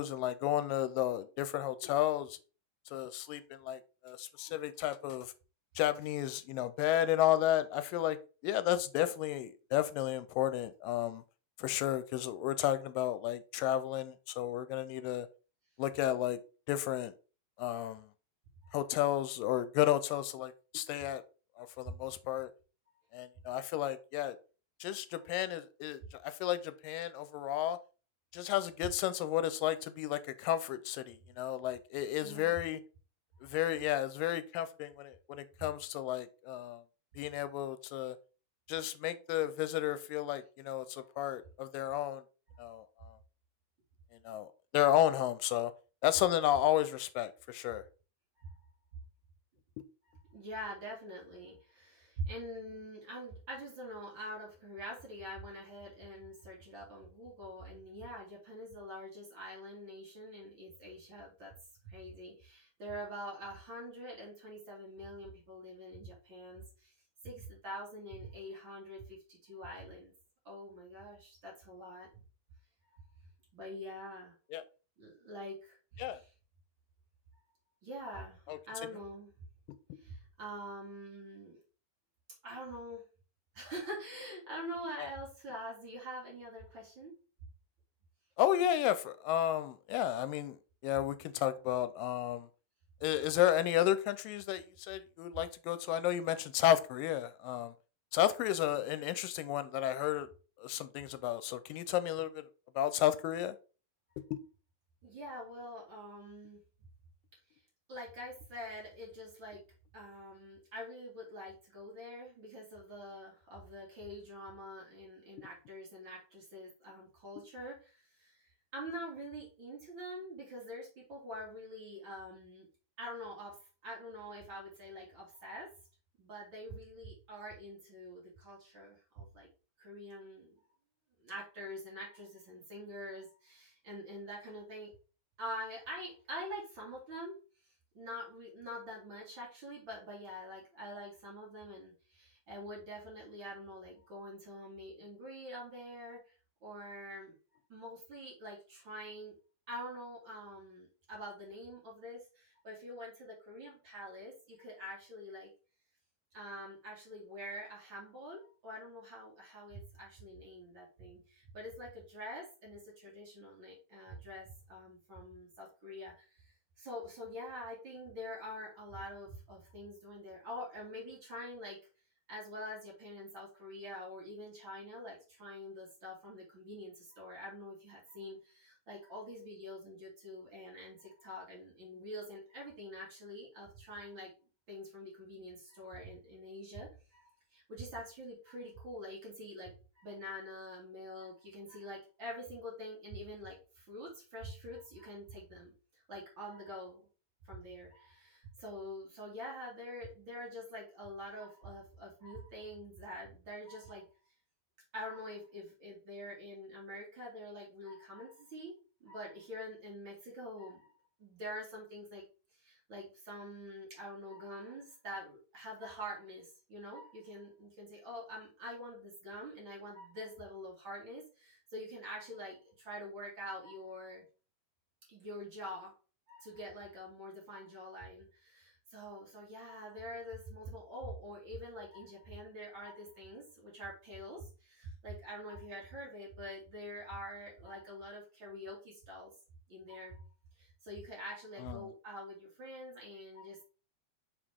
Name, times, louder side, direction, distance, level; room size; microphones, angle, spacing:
voice 1, 0.0-2.4 2.9-5.3 5.8-8.2 8.4-11.2 11.6-15.3 15.8-16.4 16.7-17.1 17.6-18.1 18.7-21.2 21.6-22.5 23.1-24.4 24.8-27.8 28.3-32.8 33.4-36.8 37.2-38.2 38.7-42.2 42.6-42.8 44.3-45.7 46.0-47.8 74.5-74.6 76.0-76.2 78.5-78.6 85.0-85.1 88.4-90.6 90.8-92.5 93.0-97.7 98.1-100.3 100.6-102.4 102.8-103.6 104.3-104.4 241.6-241.9, left 12 dB, 85° left, 2.2 m, -32 dB
voice 2, 32.2-32.6 48.4-48.5 50.3-61.5 61.8-66.9 67.2-70.1 70.4-72.1 73.5-74.3 75.0-76.3 77.8-79.3 80.0-81.6 82.4-83.0 83.5-87.1 105.0-106.6 107.5-107.6 107.9-109.6 109.9-122.7 123.0-125.7 126.2-129.5 129.8-130.5 131.2-134.9 135.4-137.4 137.6-146.4 146.6-147.4 147.7-149.3 149.7-155.5 156.3-171.8 172.3-184.3 184.7-197.1 197.4-204.1 204.9-208.7 209.0-210.9 211.2-212.3 212.5-224.2 225.1-225.9 226.3-239.3 239.7-240.2 240.6-243.6, equal, 40° right, 2.4 m, -46 dB
5.6 x 4.9 x 3.5 m
omnidirectional pair, 3.9 m